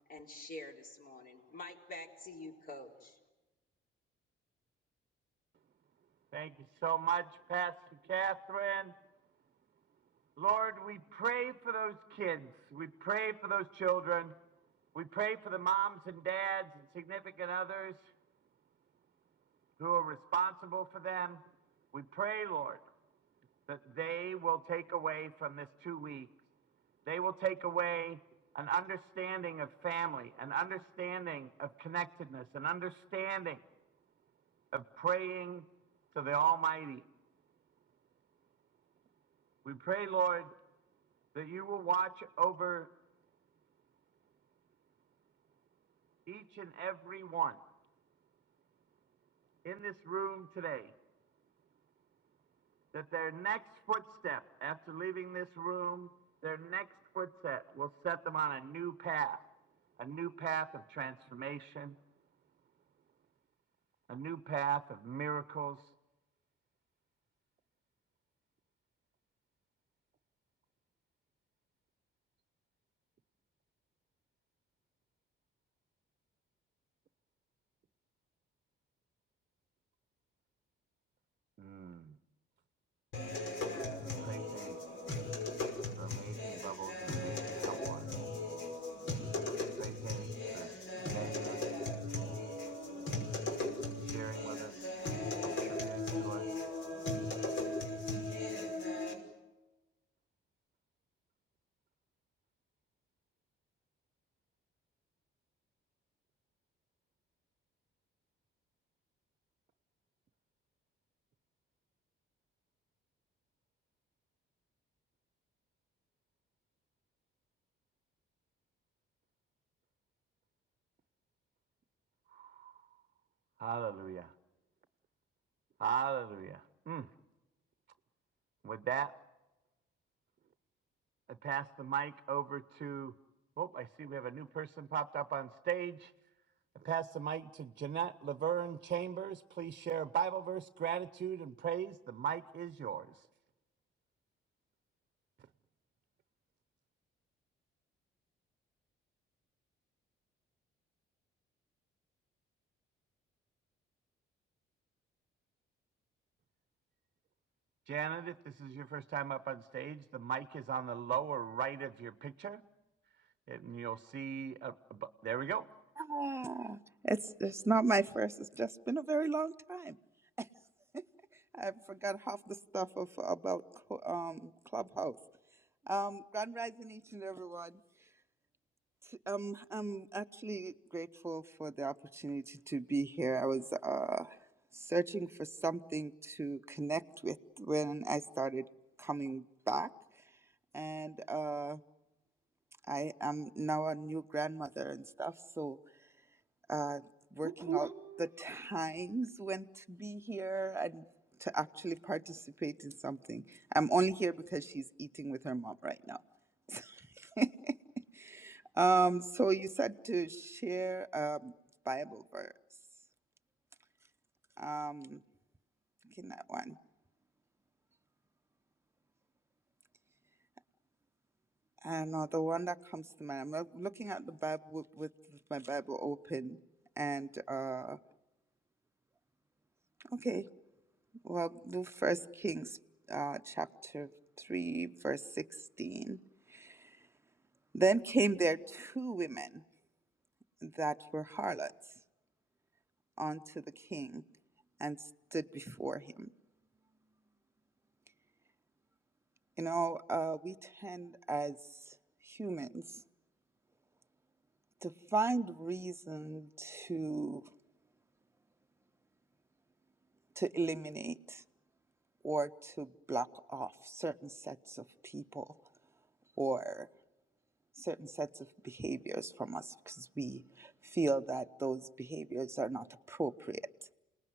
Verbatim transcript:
and share this morning. Mike, back to you, Coach. Thank you so much, Pastor Catherine. Lord, we pray for those kids. We pray for those children. We pray for the moms and dads and significant others who are responsible for them. We pray, Lord, that they will take away from this two weeks. They will take away an understanding of family, an understanding of connectedness, an understanding of praying to the Almighty. We pray, Lord, that you will watch over each and every one in this room today, that their next footstep after leaving this room, their next footstep will set them on a new path, a new path of transformation, a new path of miracles. Mm. Hallelujah. Hallelujah. Mm. With that, I pass the mic over to, oh, I see we have a new person popped up on stage. I pass the mic to Jeanette Laverne Chambers. Please share a Bible verse, gratitude, and praise. The mic is yours. Janet, if this is your first time up on stage, the mic is on the lower right of your picture, and you'll see, a, a, there we go. Ah, it's it's not my first. It's just been a very long time. I forgot half the stuff of about um, Clubhouse. Um, Grand Rising, each and everyone. Um, I'm actually grateful for the opportunity to be here. I was uh, searching for something to connect with when I started coming back, and uh, I am now a new grandmother and stuff, so uh, working out the times when to be here and to actually participate in something. I'm only here because she's eating with her mom right now. um, so you said to share a Bible verse. Um, looking at one. I don't know, the one that comes to mind. I'm looking at the Bible with, with my Bible open, and uh, okay, well, do First Kings uh, chapter three, verse sixteen. Then came there two women that were harlots unto the king, and stood before him. You know, uh, we tend as humans to find reason to, to eliminate or to block off certain sets of people or certain sets of behaviors from us because we feel that those behaviors are not appropriate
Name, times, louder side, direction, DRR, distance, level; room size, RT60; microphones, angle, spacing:
voice 1, 0.1-3.2, left 2 dB, 45° left, 3 dB, 4.3 m, -48 dB
voice 2, 6.8-7.7 8.0-8.9 10.4-14.3 14.9-18.0 19.8-21.4 21.9-22.8 23.7-26.3 27.1-28.2 28.5-33.6 34.7-35.6 36.1-37.0 39.6-40.5 41.3-42.9 46.3-47.6 49.6-50.9 52.9-53.6 53.9-56.1 56.4-56.9 57.1-59.4 60.0-61.9 64.1-65.8 81.6-82.2 84.0-84.8 86.0-88.2 89.4-89.5 89.8-91.6 94.0-94.7 95.4-96.5 122.3-122.7 123.6-124.3 125.8-127.1 128.6-129.1 131.3-133.1 133.6-136.1 136.8-143.2 157.9-162.6 163.5-165.7 197.4-198.2, right 9 dB, 45° right, 14 dB, 0.8 m, -37 dB
sound 1, 83.1-99.1, left 2 dB, 80° left, 5.8 m, -38 dB
voice 3, 166.0-170.0 170.4-170.5 171.5-173.6 173.9-175.2 175.9-177.8 179.1-184.4 184.7-188.6 189.0-189.9 190.7-191.8 192.9-195.8 196.7-197.0 197.3-197.9 198.2-201.1 201.4-206.2 206.7-207.7 208.1-211.5 211.8-212.5 214.6-215.2 216.2-216.8 221.8-225.1 225.5-226.6 227.0-228.0 230.0-230.5 231.2-232.8 233.1-234.1 234.4-236.2 236.5-237.0 237.7-239.6 240.6-241.7 243.2-244.2 244.8-245.0 245.3-246.3 249.6-251.6 251.9-252.0 252.2-253.0 254.8-257.4 260.4-261.4 262.2-265.5 266.4-266.9 267.8-273.6, right 3 dB, 15° right, 8 dB, 0.8 m, -36 dB
28.0 x 19.5 x 9.5 m, 1.1 s
cardioid pair, 90°, 20 cm